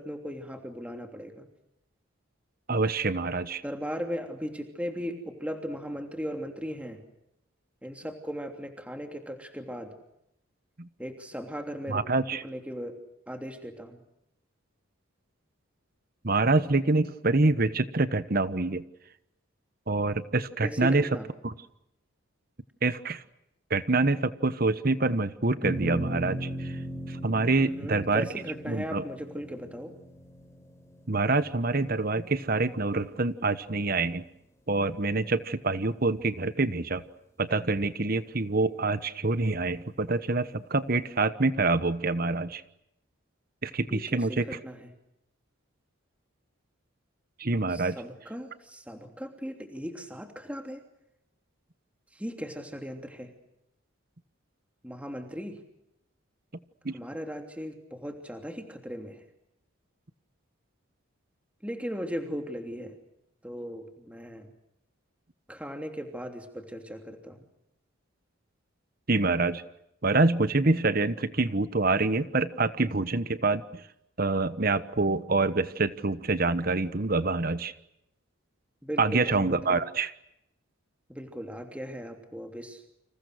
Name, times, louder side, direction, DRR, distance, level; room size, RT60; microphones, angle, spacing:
voice 1, 0.0-1.5 3.6-7.0 7.8-9.9 11.0-12.0 12.4-12.9 13.3-14.0 20.6-21.3 27.6-29.9 43.9-44.9 47.7-50.8 52.1-53.3 54.8-55.6 56.9-59.2 61.6-63.0 63.4-64.5 65.5-67.4 78.8-79.8 81.1-82.8, equal, 5° right, 5 dB, 3.0 m, -37 dB
voice 2, 2.7-3.6 10.8-10.9 11.9-12.4 16.2-18.8 19.9-21.1 21.4-21.5 22.8-23.2 23.7-26.8 27.1-28.3 28.7-29.0 31.1-34.2 34.7-37.0 37.4-42.6 43.6-44.4 47.4-48.0 56.8-57.0 69.1-69.6 70.0-73.9 74.2-77.7 79.0-80.1, right 3 dB, 45° right, 13 dB, 1.2 m, -26 dB
sound 1, 25.6-32.2, equal, 15° left, 7.2 m, -37 dB
30.0 x 27.5 x 6.5 m, 0.81 s
head